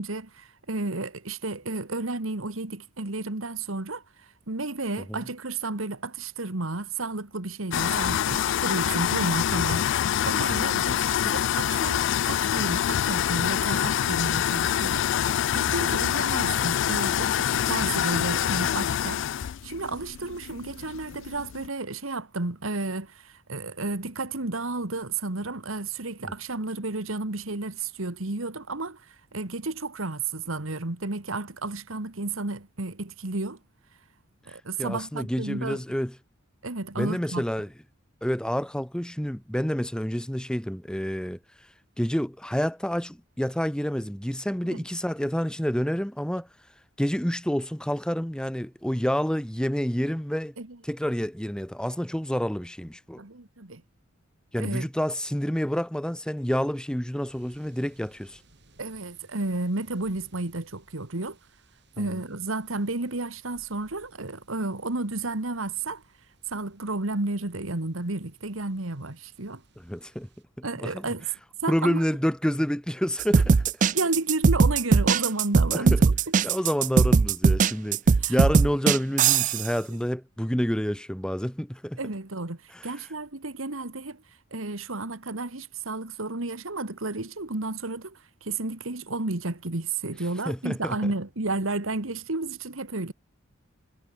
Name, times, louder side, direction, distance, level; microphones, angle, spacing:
voice 1, 0.0-4.0 4.5-15.0 15.3-19.3 19.6-33.6 34.5-35.8 36.6-37.4 44.6-44.8 50.6-50.8 53.2-53.8 54.6-54.9 58.8-61.4 62.0-66.0 66.5-69.6 70.6-71.3 71.6-72.0 73.9-76.2 78.2-78.3 82.0-84.2 84.5-93.1, right 2 dB, 75° right, 2.0 m, -32 dB
sound 1, 7.7-21.7, left 10 dB, 60° left, 0.3 m, -26 dB
voice 2, 34.5-36.1 37.0-37.7 38.2-41.4 42.0-46.5 47.0-50.5 50.8-53.2 54.5-58.4 62.0-62.2 69.8-70.3 70.8-71.1 71.7-73.6 75.7-76.1 76.4-78.0 78.3-82.0 82.7-82.9 90.5-91.0, equal, 5° left, 1.0 m, -28 dB
sound 2, 57.3-70.4, right 2 dB, 55° right, 7.9 m, -62 dB
Old Hip hop drum beat, 73.2-79.7, right 5 dB, 40° right, 0.4 m, -20 dB
head